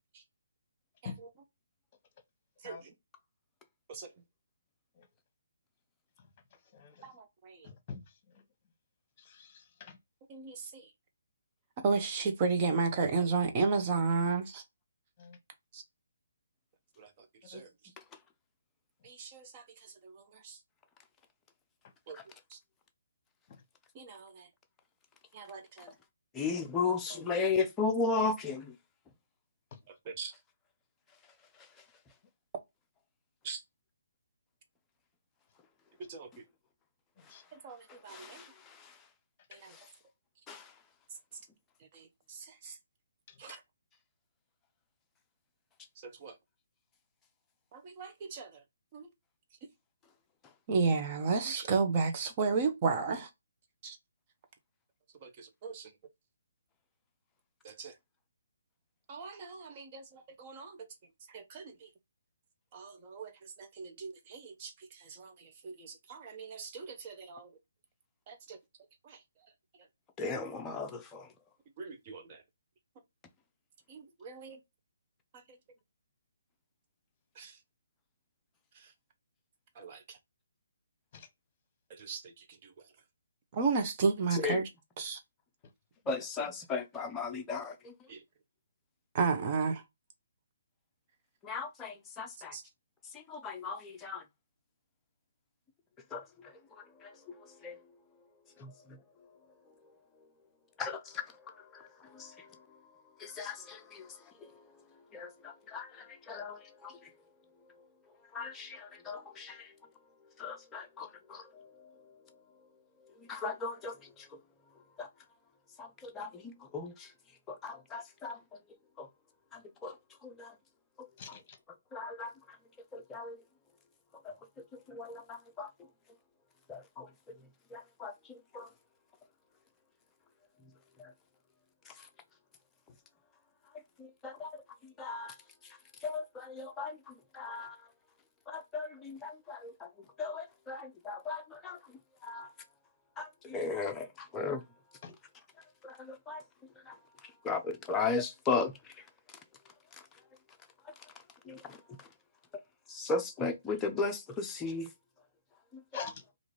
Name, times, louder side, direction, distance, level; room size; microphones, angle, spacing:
voice 1, 6.2-7.1 7.6-8.4 9.2-10.0 15.2-15.4 17.5-17.6 21.8-21.9 23.5-23.6 29.7-29.8 37.2-37.4 43.3-43.4 81.1-81.3 85.6-85.7 121.2-121.6 145.0-145.1 155.9-156.2, left 6 dB, 30° left, 1.0 m, -47 dB
voice 2, 7.0-7.6 10.3-10.9 11.8-14.6 15.7-15.8 17.0-17.1 17.5-17.7 19.0-19.6 20.0-20.2 20.4-20.6 22.1-22.2 22.5-22.6 24.0-24.5 25.3-25.9 30.1-30.3 33.4-33.6 36.1-36.3 37.6-38.4 41.9-42.7 43.4-43.6 46.0-46.3 47.7-48.6 48.9-49.1 50.7-53.3 53.8-54.0 55.2-55.9 57.6-57.9 59.1-60.8 61.3-61.9 62.7-64.7 65.0-65.3 65.6-67.5 68.3-68.6 69.0-69.2 71.8-72.4 73.9-74.6 77.4-77.5 79.8-80.2 81.9-82.4 83.5-84.6 85.0-85.2 88.1-88.2 89.1-89.8 92.5-92.6, right 4 dB, 30° right, 0.7 m, -33 dB
voice 3, 26.3-28.7 38.1-39.0 40.5-40.7 70.2-71.3 84.3-84.6 86.1-87.9 91.4-92.5 93.1-94.2 96.1-97.8 98.6-99.0 100.8-102.5 103.2-104.5 105.1-107.1 108.3-109.7 110.4-111.9 113.3-114.3 115.0-115.1 115.8-117.1 117.5-118.4 119.0-119.1 119.5-120.0 120.2-120.5 121.9-122.6 122.9-123.4 124.2-124.3 124.7-125.7 126.7-127.1 127.7-128.7 131.0-131.1 131.9-132.1 134.0-134.6 134.8-135.4 136.0-137.8 138.5-139.9 140.2-141.8 142.2-142.5 143.2-144.6 145.8-146.4 146.9-147.0 147.4-148.9 151.5-151.8 152.9-154.9 156.0-156.1, left 4 dB, 15° left, 0.6 m, -37 dB
3.6 x 2.5 x 3.1 m
figure-of-eight pair, 135°, 0 cm